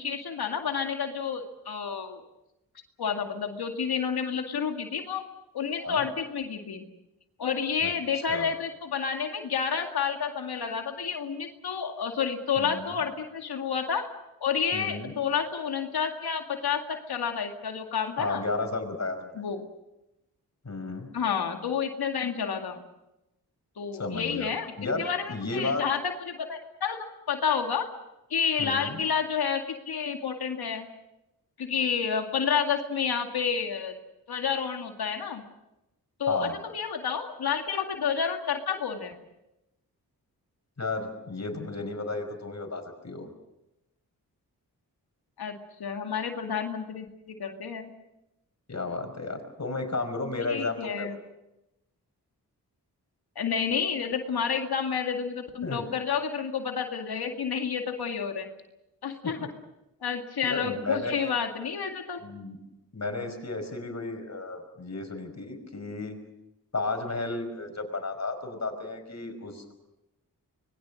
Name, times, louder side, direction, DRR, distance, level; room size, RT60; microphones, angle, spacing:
voice 1, 0.0-2.2 3.0-5.2 5.5-6.9 7.4-14.1 14.4-18.4 19.4-19.7 21.1-22.8 23.8-24.7 25.0-27.0 27.3-27.9 28.3-30.9 31.6-33.9 34.3-35.4 36.2-39.2 45.4-47.9 50.5-51.1 53.4-58.5 59.0-59.5 60.0-62.2, left 6 dB, 80° left, 4 dB, 2.2 m, -30 dB
voice 2, 12.6-13.0 14.7-15.1 18.2-19.4 20.6-21.1 23.9-24.5 24.8-25.8 28.6-29.0 36.3-36.5 40.8-43.3 48.7-51.1 55.6-55.8 59.2-59.3 60.4-61.3 62.2-62.6 62.9-66.2 66.7-69.7, left 3 dB, 45° left, 6 dB, 5.5 m, -33 dB
25.0 x 21.5 x 6.4 m, 0.93 s
cardioid pair, 45°, 38 cm